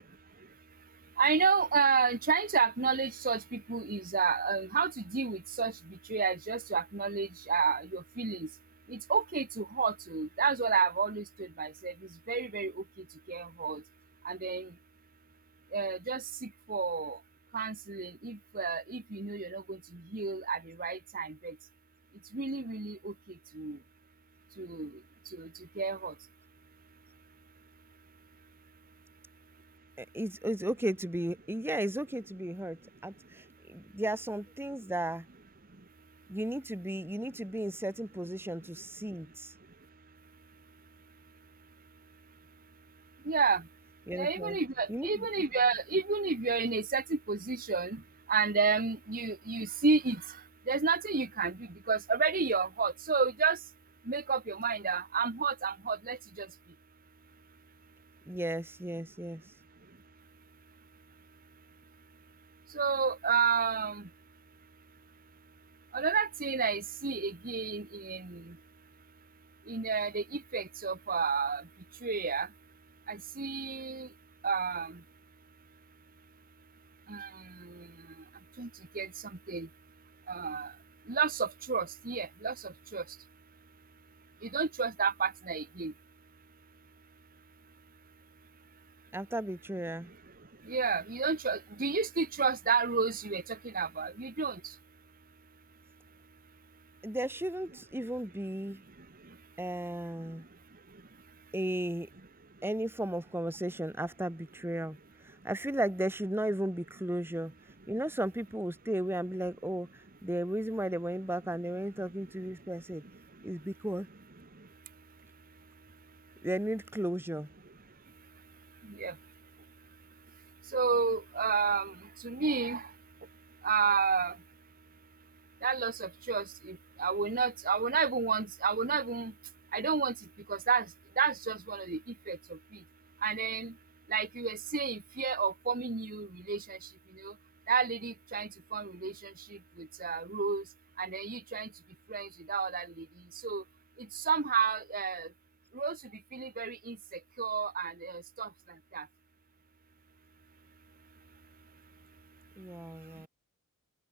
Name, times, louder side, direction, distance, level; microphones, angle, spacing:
voice 1, 1.2-5.7 6.1-8.5 8.9-11.9 12.3-12.7 13.3-13.8 14.2-14.7 15.7-16.2 16.7-17.2 17.5-19.8 20.1-21.5 22.3-23.1 23.5-23.8 24.6-24.9 25.4-25.5 25.8-26.1 43.2-43.6 44.2-48.0 48.3-50.2 50.7-53.6 54.1-56.5 62.7-64.0 65.9-68.4 69.7-71.6 72.0-72.5 73.1-74.1 74.4-74.9 77.1-77.4 78.6-78.7 78.9-79.1 79.5-79.7 80.3-80.7 81.1-83.0 84.5-85.9 90.7-94.7 119.0-119.1 120.7-121.9 122.2-122.9 123.6-124.4 125.6-129.3 129.7-130.1 130.5-130.8 131.2-132.0 132.3-132.4 133.2-133.7 134.1-136.8 137.2-137.3 137.7-139.1 139.8-140.6 141.0-141.7 142.1-142.9 143.4-143.6 144.1-145.3 145.7-146.0 146.3-147.0 147.4-148.5 148.9-149.1, right 5 dB, 40° right, 1.6 m, -30 dB
voice 2, 30.0-35.3 36.3-39.5 44.1-44.6 44.9-45.3 58.3-59.4 89.1-90.1 97.0-98.8 99.6-100.5 101.5-102.1 102.6-105.0 105.2-107.5 107.9-109.9 110.2-113.0 113.4-114.1 116.4-117.5 152.6-153.3, right 1 dB, 10° right, 2.3 m, -35 dB
head